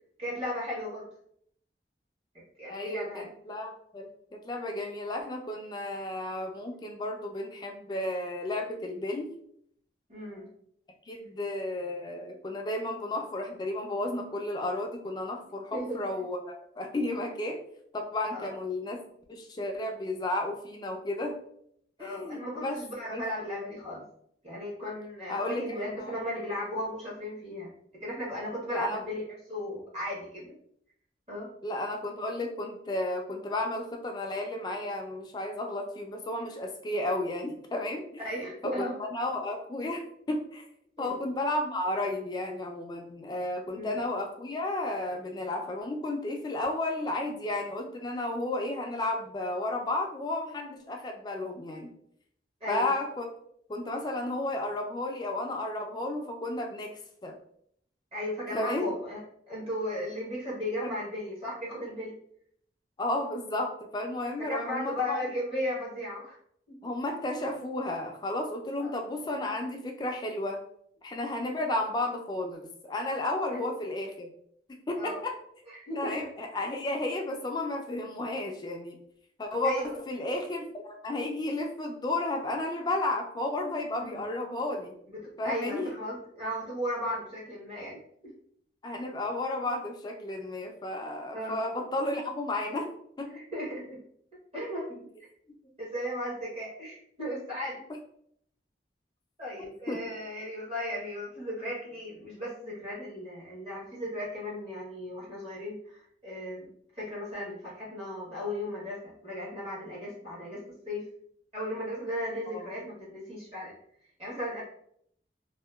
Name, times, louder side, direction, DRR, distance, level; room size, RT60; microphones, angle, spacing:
voice 1, 0.2-1.1 2.6-3.3 10.1-10.5 15.7-16.0 18.3-18.5 22.0-24.0 24.4-27.7 28.0-29.2 29.5-30.5 31.3-31.5 38.2-38.9 41.0-41.2 43.7-44.0 52.6-52.8 58.1-59.2 59.5-62.1 64.4-66.4 66.7-66.8 67.1-67.2 68.8-68.9 73.5-73.7 75.0-75.2 75.7-76.2 79.6-80.0 84.0-84.2 85.1-88.3 91.3-91.6 93.3-94.0 94.5-95.1 95.8-97.8 99.4-106.7 106.9-110.6 110.8-111.1 111.5-113.7 114.2-114.6, left 1 dB, 35° right, -6 dB, 0.9 m, -36 dB
voice 2, 2.7-9.4 11.1-17.6 17.9-19.0 19.3-21.4 22.0-22.8 23.1-23.3 25.3-26.2 28.7-29.0 31.6-38.2 38.6-40.6 41.0-51.9 52.7-53.3 53.7-57.4 58.5-58.9 60.8-61.0 63.0-65.3 66.8-70.6 71.0-74.3 74.9-75.4 76.0-79.0 79.4-79.7 80.1-84.9 85.4-85.9 88.8-92.9 93.2-93.4 99.9-100.0 112.5-112.7, left 1 dB, 25° left, 3 dB, 0.3 m, -33 dB
2.7 x 2.1 x 2.2 m, 0.68 s
head